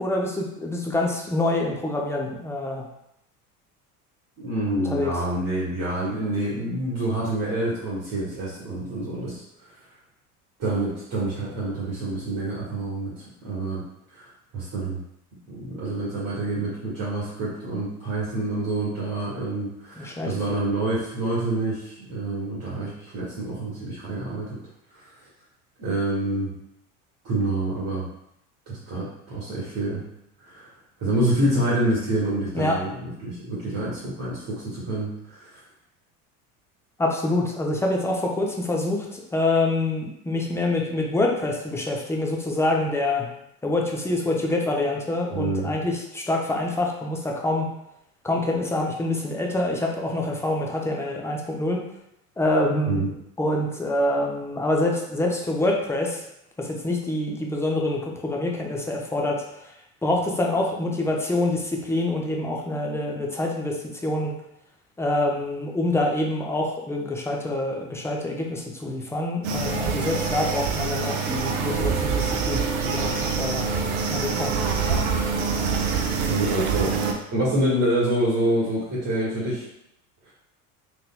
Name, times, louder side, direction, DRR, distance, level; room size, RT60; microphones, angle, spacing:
voice 1, 0.0-2.9 4.8-5.1 20.0-20.3 32.5-32.8 37.0-43.3 43.6-47.7 48.2-51.8 52.4-53.0 53.4-56.2 56.6-59.4 60.0-64.3 65.0-73.7 74.1-74.5 74.9-75.0, left 2 dB, 5° left, 0 dB, 0.5 m, -26 dB
voice 2, 4.4-9.4 10.6-13.8 14.1-14.2 14.5-15.0 15.5-24.5 25.8-26.5 27.2-28.1 28.7-30.0 30.5-30.7 31.0-32.9 33.2-35.6 45.3-45.7 52.9-53.1 76.3-76.9 77.3-79.6, right 1 dB, 35° right, -7 dB, 1.3 m, -27 dB
sound 1, 69.4-77.1, right 5 dB, 60° right, 0.7 m, -25 dB
4.0 x 2.8 x 2.2 m, 0.79 s
hypercardioid pair, 70°, 45 cm